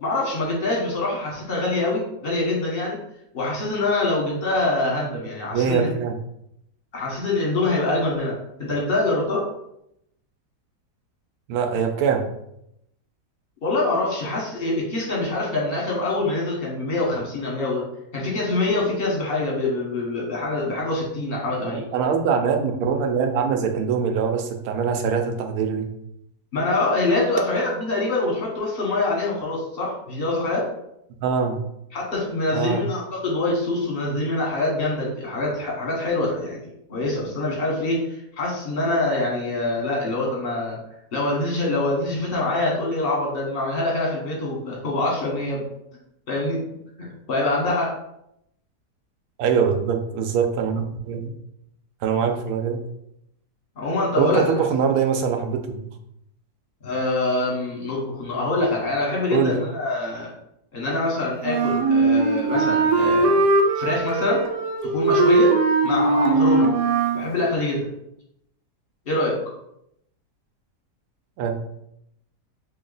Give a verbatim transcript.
ما اعرفش، ما جبتهاش بصراحه، حسيتها غاليه قوي، غاليه جدا يعني. وحسيت ان انا لو جبتها هندم يعني، حسيت هي ان بكام؟ حسيت ان الاندومي هيبقى اجمد منها. انت جبتها جربتها؟ لا، هي بكام؟ والله ما اعرفش، حاسس الكيس كان، مش عارف، كان اخر اول ما نزل كان ب مية وخمسين او مية و... كان في كيس ب مية وفي كيس بحاجه ب... ب... ب... بحاجه بحاجه و60 او حاجه تمانين. انا قصدي على اللي هي المكرونه اللي هي عامله زي الاندومي، اللي هو بس بتعملها سريعه التحضير دي. ما انا اه اللي هي بتبقى في علب دي تقريبا، وتحط بس الميه عليها وخلاص، صح؟ مش دي قصدك عليها؟ اه. حتى منزلين اه. منها اعتقد وايت صوص، ومنزلين منها حاجات جامده، حاجات حاجات حلوه يعني كويسه، بس انا مش عارف ليه حاسس ان انا يعني آه، لا، اللي هو طب ما لو والدتي ش- لو والدتي شافتها معايا هتقول لي ايه العبط ده، دي ما اعملها لك انا في البيت وب عشرة جنيه يا ابني. فاهمني؟ وهيبقى عندها حق. ايوه، بالظبط بالظبط، انا انا معاك في الحاجات دي. عموما طب طب اقول انت لك على هتطبخ حاجه. النهارده ايه مثلا لو حبيت تطبخ؟ أم، نطبخ النهار- هقول لك على حاجه، انا بحب قول جدا ان لي. انا ان انا مثلا اكل آه، مثلا آه، فراخ مثلا تكون مشويه مع مع مكرونه. بحب الاكله دي جدا. ايه رايك؟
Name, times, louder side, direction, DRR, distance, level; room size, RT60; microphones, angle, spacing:
voice 1, 0.0-3.0 3.3-5.9 6.9-9.5 13.6-17.8 18.1-21.8 26.5-30.7 31.9-36.6 36.9-40.8 41.1-45.6 46.3-46.6 47.0-48.0 53.8-54.7 56.8-60.3 60.7-63.4 63.7-64.5 64.8-66.7 67.1-67.9 69.1-69.4, left 2 dB, 40° left, -3 dB, 1.1 m, -25 dB
voice 2, 5.5-6.2 11.5-12.3 21.6-25.9 31.2-31.6 32.5-32.9 49.4-51.3 52.0-52.8 54.2-55.9 59.3-59.6 71.4-71.6, right 6 dB, 70° right, 5 dB, 1.0 m, -23 dB
Wind instrument woodwind instrument, 61.4-67.3, right 3 dB, 90° right, 1.2 m, -20 dB
2.9 x 2.8 x 3.9 m, 0.78 s
omnidirectional pair, 1.8 m